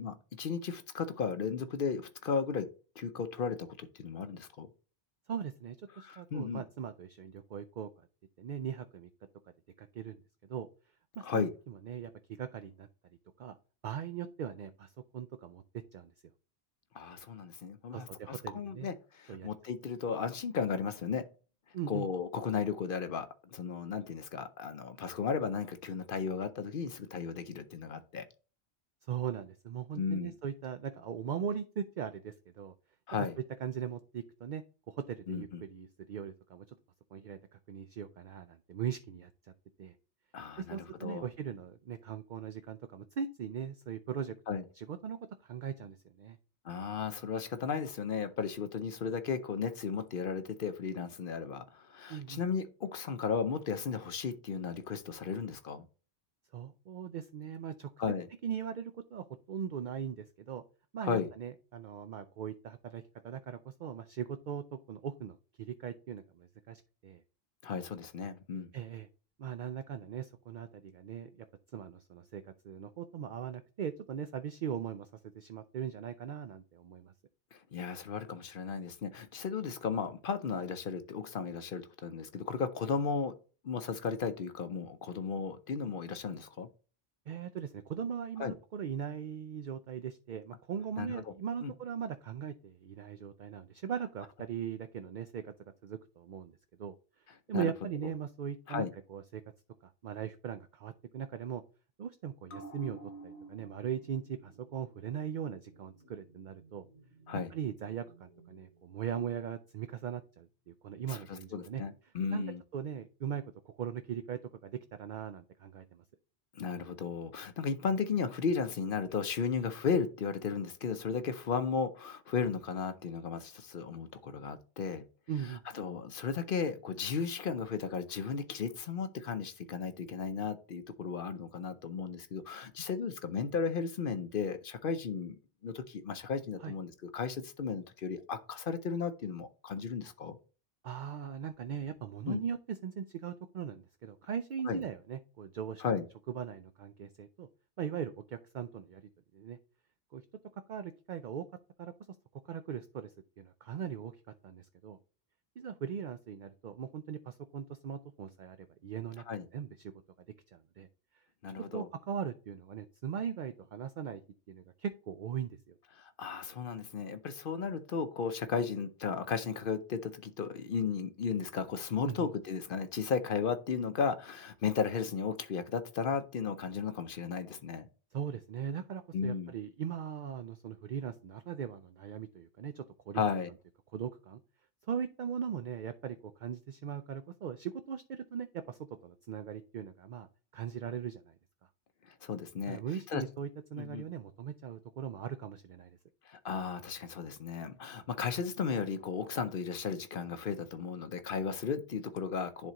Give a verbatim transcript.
まあ、いちにちふつかとか連続でふつかぐらい休暇を取られたことっていうのもあるんですか？そうですね。ちょっとしたこう、まあ、うんうん。妻と一緒に旅行行こうかって言ってね、にはくみっかとかで出かけるんですけど、ま、そのはい。時もね、やっぱ気がかりになったりとか、場合によってはね、パソコンとか持ってっちゃうんですよ。ああ、そうなんですね。ま、ま、そうそう、で、ホパソテルでね、コンね、そうや持ってりたりとか。行ってると安心感がありますよね。うんうん。こう、国内旅行であれば、その、なんて言うんですか、あの、パソコンがあれば何か急な対応があった時にすぐ対応できるっていうのがあって。そうなんです。もうほんとにね、うん。そういった、なんか、お守りって言っちゃあれですけど、やっぱそういっはい。た感じで持っていくとね、こうホテルでゆっくうんうん。りする夜とかもちょっとパソコン開いて確認しようかななんて無意識にやっちゃってて、で、ああ、なるそうするとね、おほど。昼のね、観光の時間とかもついついね、そういうプロジェクトはい。とか仕事のこと考えちゃうんですよね。ああ、それは仕方ないですよね。やっぱり仕事にそれだけこう熱意を持ってやられてて、フリーランスであれば。うんうん。ちなみに奥さんからはもっと休んで欲しいっていうようなリクエストされるんですか？そうですね。まあ、直接はい。的に言われることはほとんどないんですけど、まあ、やはい。っぱね、あの、まあ、こういった働き方だからこそ、まあ、仕事とこのオフの切り替えっていうのが難しくて、はい、そうですね。うん。ええええ。まあ、なんだかんだね、そこのあたりがね、やっぱ妻のその生活の方とも合わなくて、ちょっとね、寂しい思いもさせてしまってるんじゃないかななんて思います。いやー、それはあるかもしれないですね。実際どうですか？まあ、パートナーがいらっしゃるって、奥さんがいらっしゃるってことなんですけど、これから子供も授かりたいというか、もう子供っていうのもいらっしゃるんですか？えっとですね、子供は今はい。のところいない状態でして、まあ、あ、今後もね、なるほど。今のうん。ところはまだ考えていない状態なので、しばらくはふたりだけのね、生活が続くと思うんですけど、でもなやっぱりね、るほど。ま、そういったはい。中でこう生活とか、ま、ライフプランが変わっていく中でも、どうしてもこう休みを取ったりとかね、丸いちにちパソコンを触れないような時間を作るってなると、やっぱはい。り罪悪感とかね、こうモヤモヤが積み重なっちゃうっていう、この今のそりゃ現状をね、そうですね。うなんかちょっん。とね、うまいこと心の切り替えとかができたらな、なんて考えてます。なるほど。なんか一般的にはフリーランスになると収入が増えるって言われてるんですけど、それだけ不安も増えるのかなっていうのがまず一つ思うところがあって、うんうん。あと、それだけこう自由時間が増えたから自分で規律を持って管理していかないといけないなっていうところはあるのかなと思うんですけど、実際どうですか？メンタルヘルス面で社会人の時、ま、社会人だとはい。思うんですけど、会社勤めの時より悪化されてるなっていうのも感じるんですか？ああ、なんかね、やっぱうん。物によって全然違うところなんですけど、会社員はい。時代はね、こう上司とかはい。職場内の関係性と、まあ、いわゆるお客さんとのやり取りでね、こう人と関わる機会が多かったからこそ、そこから来るストレスっていうのはかなり大きかったんですけど、いざフリーランスになると、もう本当にパソコンとスマートフォンさえあれば、家の中ではい。全部仕事ができちゃうので、人となるほど。関わるっていうのがね、妻以外と話さない日っていうのが結構多いんですよ。ああ、そうなんですね。やっぱりそうなると、こう社会人と会社に通ってた時と言うんに言うんですか、こうスモールトークっていうんですかね、小さい会話っていうのが、メンタルヘルスに大きく役立ってたなっていうのを感じるのかもしれないですね。そうですね。だからこそやっぱうん。り今のそのフリーランスならではの悩みというかね、ちょっと孤立はい。感というか孤独感、そういったものもね、やっぱりこう感じてしまうからこそ、仕事をしてるとね、やっぱ外とのつながりっていうのがまあ感じられるじゃないですか。そうですね。だから無意識ただにそういったつうんうん。ながりをね、求めちゃうところもあるかもしれないです。ああ、確かにそうですね。まあ、会社勤めより、こう奥さんといらっしゃる時間が増えたと思うので、会話するっていうところが、こう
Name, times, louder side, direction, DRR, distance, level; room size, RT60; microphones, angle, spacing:
voice 1, 0.0-2.7 3.0-4.7 6.0-6.6 11.2-11.5 16.9-21.2 21.9-28.2 30.0-30.3 33.1-33.3 35.3-35.6 40.3-41.3 44.5-44.6 46.6-55.8 58.0-58.3 61.0-61.3 67.6-68.7 77.5-83.3 83.6-86.7 88.4-88.5 91.0-91.3 91.6-91.7 97.5-97.7 98.7-98.9 107.3-107.5 111.1-112.6 116.5-125.0 125.5-135.4 135.6-140.4 142.3-142.4 144.7-144.8 145.8-146.0 159.3-159.5 161.4-161.9 166.0-177.9 179.1-179.5 183.1-183.5 192.0-192.8 193.1-193.2 193.8-194.0 196.3-202.7, left 6 dB, 60° left, 10 dB, 0.8 m, -35 dB
voice 2, 5.3-7.9 8.4-9.1 9.8-10.7 11.2-12.1 12.4-12.9 13.4-13.6 13.8-16.1 17.9-18.9 19.3-19.5 21.7-22.1 29.1-32.7 33.6-36.6 37.1-39.3 39.8-39.9 40.6-44.3 44.7-46.4 52.1-52.4 56.5-57.9 58.4-60.6 60.9-67.2 68.7-69.1 69.4-71.5 71.7-75.1 75.3-77.1 87.3-95.5 95.8-96.5 96.8-96.9 97.5-99.4 99.8-101.6 102.0-103.0 103.2-106.8 107.5-111.8 112.3-112.4 112.7-116.0 125.3-125.6 136.6-136.7 140.8-145.8 146.3-147.5 147.8-149.0 149.3-149.6 150.1-150.2 150.7-151.4 151.8-151.9 152.5-154.1 154.4-155.0 155.6-159.2 159.5-159.9 160.5-160.9 161.1-161.2 161.7-164.2 164.5-165.8 172.0-172.3 178.1-183.2 183.9-184.4 184.9-190.3 190.5-191.3 192.7-196.0, right 8 dB, 55° right, 9 dB, 0.6 m, -39 dB
sound 1, 102.5-109.4 109.7-109.8, right 2 dB, 85° left, 1.6 m, -53 dB
10.5 x 3.7 x 2.9 m, 0.36 s
omnidirectional pair, 1.1 m